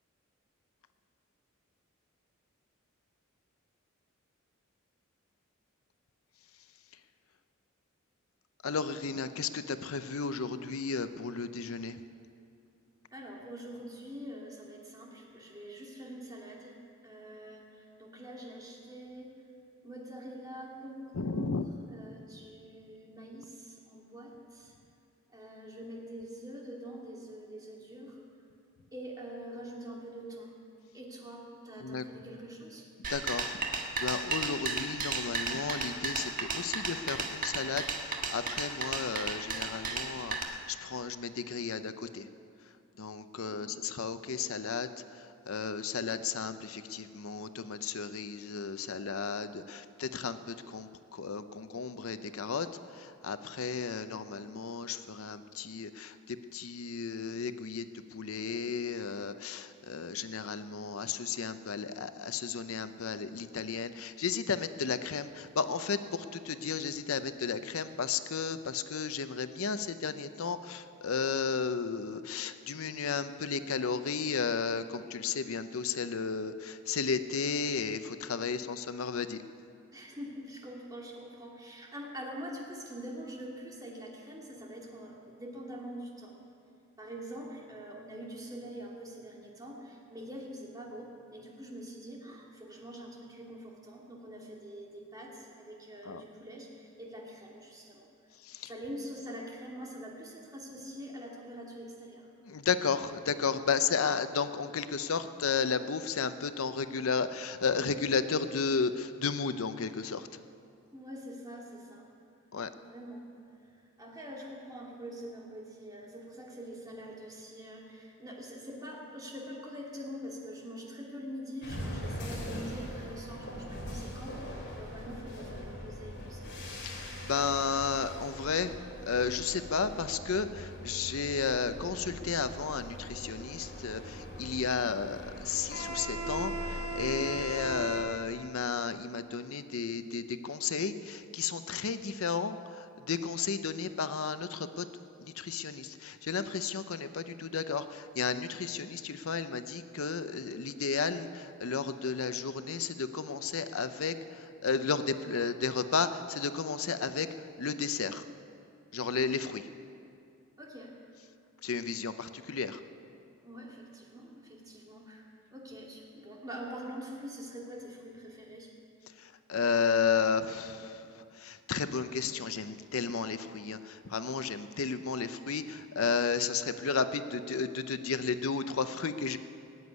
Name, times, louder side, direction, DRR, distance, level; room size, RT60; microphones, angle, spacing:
voice 1, 8.6-12.0 21.1-21.6 31.8-32.0 33.1-33.6 34.0-42.3 43.0-79.4 96.1-96.2 98.4-98.7 102.4-110.4 112.5-112.7 126.8-128.7 129.0-144.9 145.2-157.3 157.6-158.2 158.9-159.7 161.6-162.8 169.2-179.4, left 5 dB, 90° left, 12 dB, 0.7 m, -33 dB
voice 2, 13.1-16.8 17.0-19.3 19.8-21.6 21.9-24.7 25.3-28.2 28.9-30.5 30.9-32.8 43.5-43.7 79.9-86.4 87.0-98.1 98.6-102.3 103.6-103.8 110.9-112.1 112.8-113.2 114.0-126.6 160.6-160.9 163.4-165.3 165.5-168.7, equal, 15° right, -2 dB, 2.5 m, -44 dB
sound 1, 33.0-40.4, right 4 dB, 40° right, 1.5 m, -34 dB
sound 2, 121.6-138.0, equal, 55° left, 3.2 m, -41 dB
19.0 x 8.0 x 9.6 m, 2.5 s
head